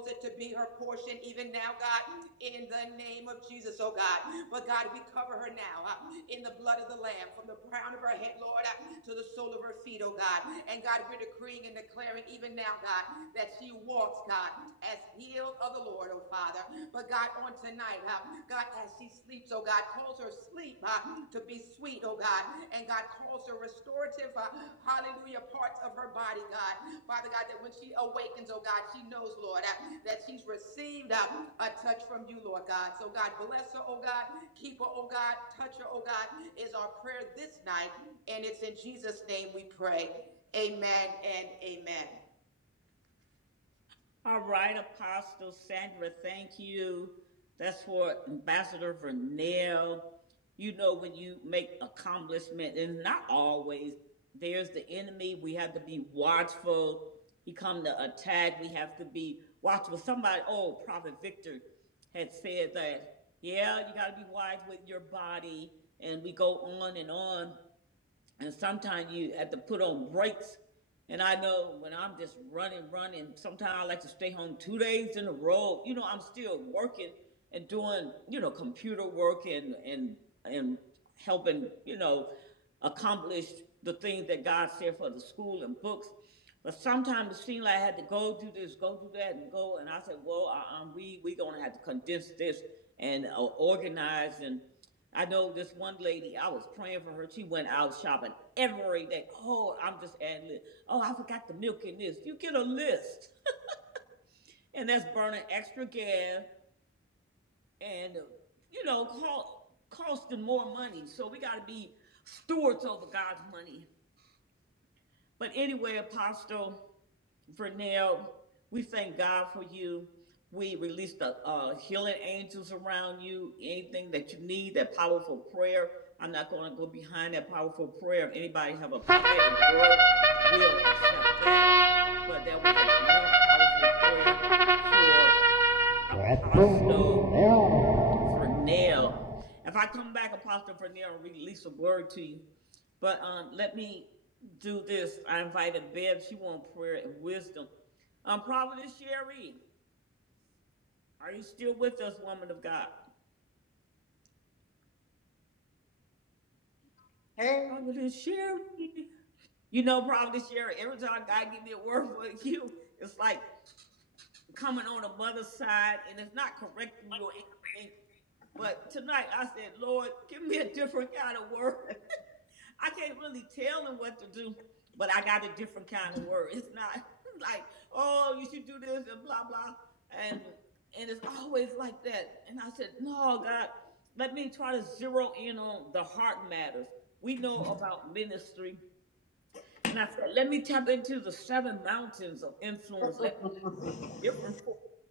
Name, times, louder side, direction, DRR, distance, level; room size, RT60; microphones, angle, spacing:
voice 1, 0.0-40.1 40.5-42.2, right 2 dB, 75° right, 6 dB, 3.3 m, -36 dB
voice 2, 44.2-47.1 47.6-50.0 50.6-53.9 54.3-57.0 57.5-59.4 59.6-61.6 62.1-63.0 63.4-65.7 66.0-67.6 68.4-70.6 71.1-77.1 77.5-80.2 80.4-80.8 81.2-82.3 82.8-83.5 83.8-86.0 86.6-92.6 93.0-94.6 95.1-100.6 100.9-103.1 103.4-103.8 104.7-106.4 107.8-108.3 108.7-109.6 109.9-111.9 112.3-113.8 115.4-116.8 117.6-118.3 118.7-120.1 120.5-125.9 126.2-130.0 130.4-131.7 132.3-134.4 134.9-135.3 136.1-137.3 138.2-142.4 143.0-144.0 144.4-147.7 148.2-149.6 151.2-152.9 157.7-159.1 159.7-162.7 163.0-163.4 164.6-167.4 167.7-167.9 168.6-171.8 172.1-172.2 172.6-174.5 174.9-177.6 177.9-179.7 180.1-180.5 180.9-183.7 184.2-186.9 187.2-188.8 189.9-193.3 194.2-194.7, right 3 dB, 55° right, 9 dB, 1.4 m, -34 dB
sound 1, 129.1-139.4, right 2 dB, 15° right, 2.0 m, -23 dB
voice 3, 157.4-157.8 167.1-167.2 167.6-167.8 168.5-168.6 176.0-176.3 180.3-180.4 181.2-181.3 187.4-187.8 189.5-190.0 193.0-194.5, left 3 dB, 40° left, 8 dB, 1.8 m, -36 dB
25.5 x 19.5 x 7.7 m, 0.67 s
head